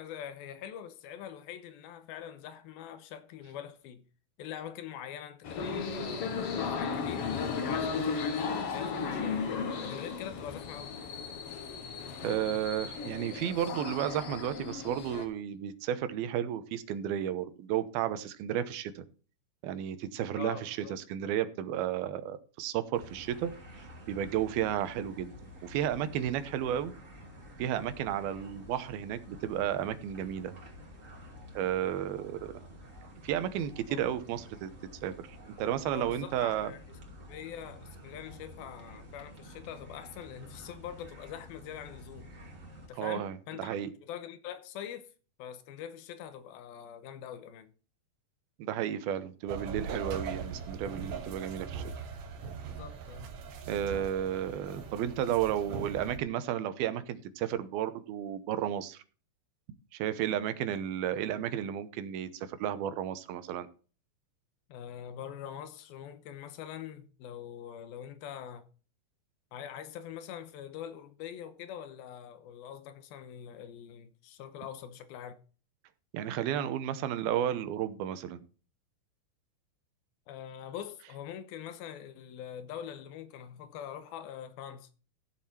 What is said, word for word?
هي حلوة بس عيبها الوحيد إنها فعلا زحمة بشكل مبالغ فيه، إلا أماكن معينة أنت كده لو أنت معاك كتير معاك تدخل معاك تدخل فيها، لكن غير كده بتبقى زحمة أوي. آه يعني في برضو اللي بقى زحمة دلوقتي، بس برضو بيتسافر ليه حلو في اسكندرية، برضو الجو بتاعها، بس اسكندرية في الشتاء. يعني تتسافر لها في اه الشتاء، اسكندرية بتبقى في السفر في الشتاء، بيبقى الجو فيها حلو جدا، وفيها أماكن هناك حلوة أوي. فيها أماكن على البحر هناك بتبقى أماكن جميلة. آه في أماكن كتير أوي في مصر تت- تتسافر. أنت مثلا اه لو أنت. بالظبط. اسكندرية اسكندرية أنا شايفها فعلا في الشتاء هتبقى أحسن، لأن في الصيف برضه هتبقى زحمة زيادة عن اللزوم. أنت فاهم؟ اه ده فأنت لو مش حقيقي. متارجت إن أنت رايح تصيف، فاسكندرية في الشتاء هتبقى جامدة أوي بأمان. ده حقيقي فعلا، بتبقى بالليل حلوة أوي، يعني اسكندرية بالليل بتبقى جميلة في الشتاء. بالظبط اه. آه طب أنت لو لو الأماكن مثلا، لو في أماكن تتسافر برضو بره مصر، شايف إيه الأماكن ال- إيه الأماكن اللي ممكن يتسافر لها بره مصر مثلا؟ آه، بره مصر ممكن مثلا لو لو انت عاي- عايز تسافر مثلا في دول أوروبية وكده، ولا ولا قصدك مثلا ال- الشرق الأوسط بشكل عام؟ يعني خلينا نقول مثلا الأول أوروبا مثلا. آه بص، هو ممكن مثلا الدولة اللي ممكن أفكر أروحها آه فرنسا.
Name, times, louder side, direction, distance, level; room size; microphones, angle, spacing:
voice 1, 0.0-4.0 4.4-7.3 7.6-9.5 9.8-11.0 20.4-20.9 33.9-34.0 35.9-36.8 37.3-42.3 42.9-45.1 45.4-47.7 52.7-53.4 64.7-68.7 69.5-75.4 80.3-84.9, left 9 dB, 85° left, 2.8 m, -44 dB
sound 1, 5.4-15.3, left 5 dB, 55° left, 1.8 m, -35 dB
voice 2, 12.2-19.1 19.6-23.5 24.1-25.3 25.6-26.9 27.6-30.5 31.6-32.5 33.2-34.7 35.0-36.7 43.0-43.9 48.6-51.8 53.7-59.0 59.9-63.7 76.1-78.4, right 10 dB, 90° right, 2.8 m, -33 dB
sound 2, 22.9-42.9, equal, 25° right, 2.2 m, -50 dB
sound 3, 49.5-56.2, right 6 dB, 60° right, 1.6 m, -40 dB
14.0 x 7.5 x 4.3 m
omnidirectional pair, 4.3 m